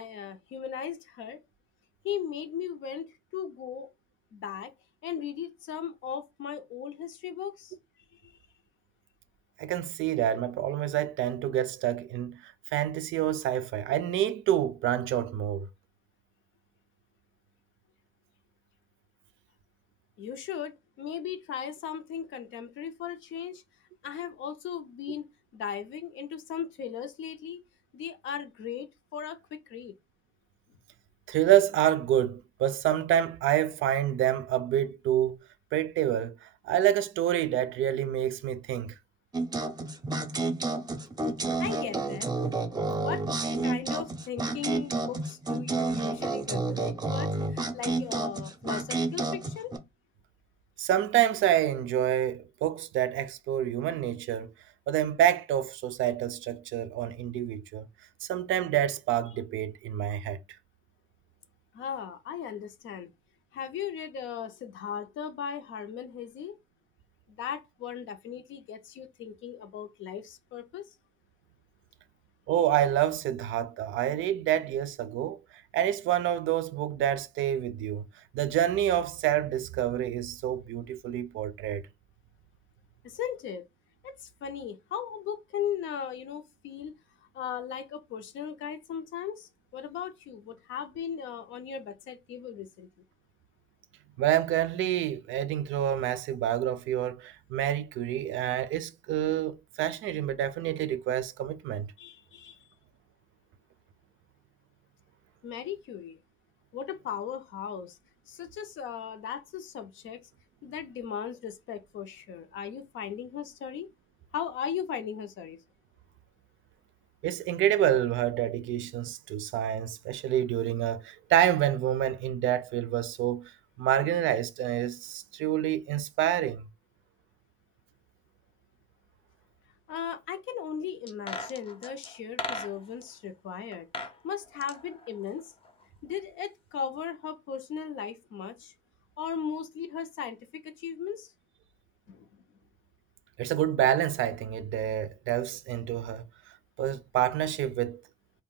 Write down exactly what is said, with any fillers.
uh, humanized her. He made me want to go back and read some of my old history books. I can see that. My problem is I tend to get stuck in fantasy or sci-fi. I need to branch out more. You should maybe try something contemporary for a change. I have also been diving into some thrillers lately. They are great for a quick read. Thrillers are good, but sometimes I find them a bit too predictable. I like a story that really makes me think. I get that. What kind of thinking books do you usually gravitate toward? Like uh, philosophical fiction? Sometimes I enjoy books that explore human nature or the impact of societal structure on individual. Sometimes that spark debate in my head. Ah, I understand. Have you read uh, Siddhartha by Herman Hesse? That one definitely gets you thinking about life's purpose. Oh, I love Siddhartha. I read that years ago, and it's one of those books that stay with you. The journey of self-discovery is so beautifully portrayed. Isn't it? It's funny how a book can, uh, you know, feel uh, like a personal guide sometimes. What about you? What have been uh, on your bedside table recently? Well, I'm currently reading through a massive biography of Marie Curie, and it's uh, fascinating, but definitely requires commitment. Marie Curie. What a powerhouse! Such as uh, that's a subject that demands respect for sure. Are you finding her story? How are you finding her stories? It's incredible her dedications to science, especially during a time when women in that field were so marginalized, and it's truly inspiring. Uh, I can only imagine the sheer perseverance required must have been immense. Did it cover her personal life much, or mostly her scientific achievements? It's a good balance, I think. It uh, delves into her pers- partnership with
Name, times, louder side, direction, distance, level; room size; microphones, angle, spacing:
voice 1, 0.0-1.4 2.0-3.9 4.3-4.7 5.0-7.7 8.2-8.3 20.2-23.6 24.0-25.2 25.5-27.6 27.9-29.9 40.8-40.9 41.6-42.3 42.8-43.2 43.6-49.8 61.7-63.1 63.5-66.6 67.3-70.8 83.0-83.6 84.0-86.9 87.3-92.9 102.0-102.6 105.4-106.2 106.7-108.0 108.3-110.2 110.6-113.9 114.3-115.6 129.9-133.9 134.2-135.5 136.0-138.7 139.2-140.4 140.6-141.3 142.1-142.4, left 8 dB, 75° left, 0.6 m, -37 dB
voice 2, 9.6-15.7 31.3-35.4 35.7-36.3 36.6-38.9 50.8-54.5 54.9-57.9 58.2-60.4 72.5-75.4 75.7-78.1 78.3-81.8 94.2-101.9 117.2-123.5 123.8-126.7 143.4-146.2 146.8-148.0, right 11 dB, 80° right, 0.4 m, -27 dB
sound 1, 39.3-49.8, right 3 dB, 20° right, 0.5 m, -30 dB
sound 2, 131.1-133.1 133.7-134.2 134.5-135.8 136.1-136.2, left 2 dB, 30° left, 0.5 m, -38 dB
2.4 x 2.1 x 3.6 m
cardioid pair, 90°, 20 cm